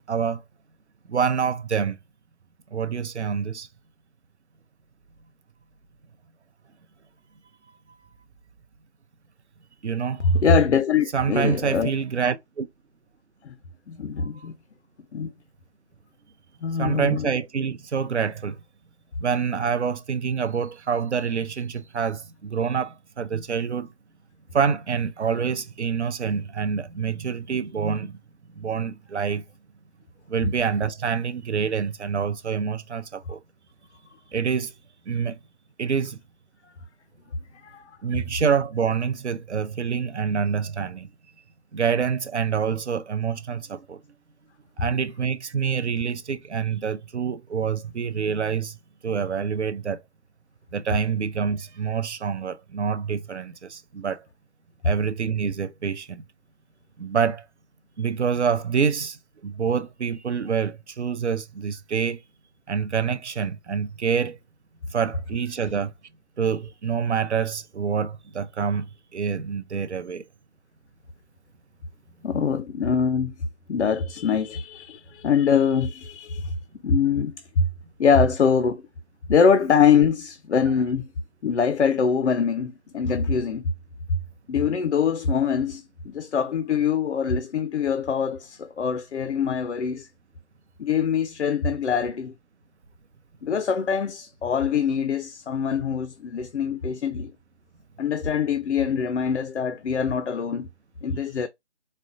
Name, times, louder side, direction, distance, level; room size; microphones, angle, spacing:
voice 1, 0.1-0.4 1.0-2.0 2.7-3.7 9.8-10.3 11.1-12.7 14.2-14.5 16.8-18.6 19.2-23.9 24.5-28.2 28.6-29.4 30.3-33.4 34.3-34.7 35.1-35.4 35.8-36.2 38.0-41.1 41.7-44.0 44.8-48.8 49.0-50.0 50.7-54.2 54.8-56.2 57.0-57.5 58.0-62.2 62.7-64.4 64.9-65.9 66.4-70.2, right 6 dB, 80° right, 0.7 m, -26 dB
voice 2, 10.2-11.9 13.4-13.5 13.9-14.5 15.1-15.3 16.6-17.3 37.6-37.8 72.2-73.4 73.7-76.5 76.8-77.7 78.0-78.9 79.3-81.1 81.4-83.7 84.1-84.2 84.5-90.1 90.8-92.3 93.4-97.3 98.0-100.7 101.0-101.5, left 6 dB, 80° left, 0.6 m, -23 dB
4.2 x 2.2 x 2.5 m
figure-of-eight pair, 170°, 33 cm